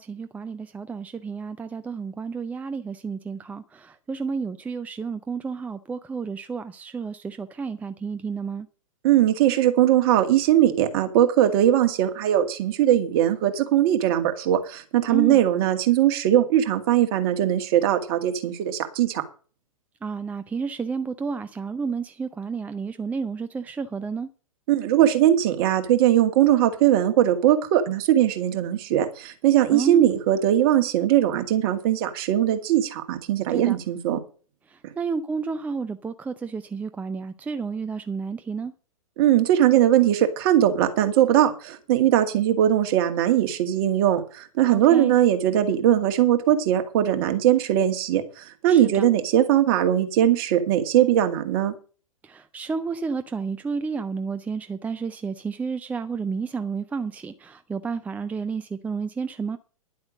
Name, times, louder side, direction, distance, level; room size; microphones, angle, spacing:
voice 1, 0.0-8.7 15.1-15.4 20.0-24.3 29.7-30.1 33.5-33.8 34.7-38.7 44.7-45.1 48.7-49.0 52.2-59.6, right 5 dB, 10° right, 0.5 m, -31 dB
voice 2, 9.0-19.2 24.7-34.2 39.2-51.7, right 11 dB, 45° right, 2.0 m, -20 dB
11.0 x 7.9 x 6.5 m
figure-of-eight pair, 110°, 18 cm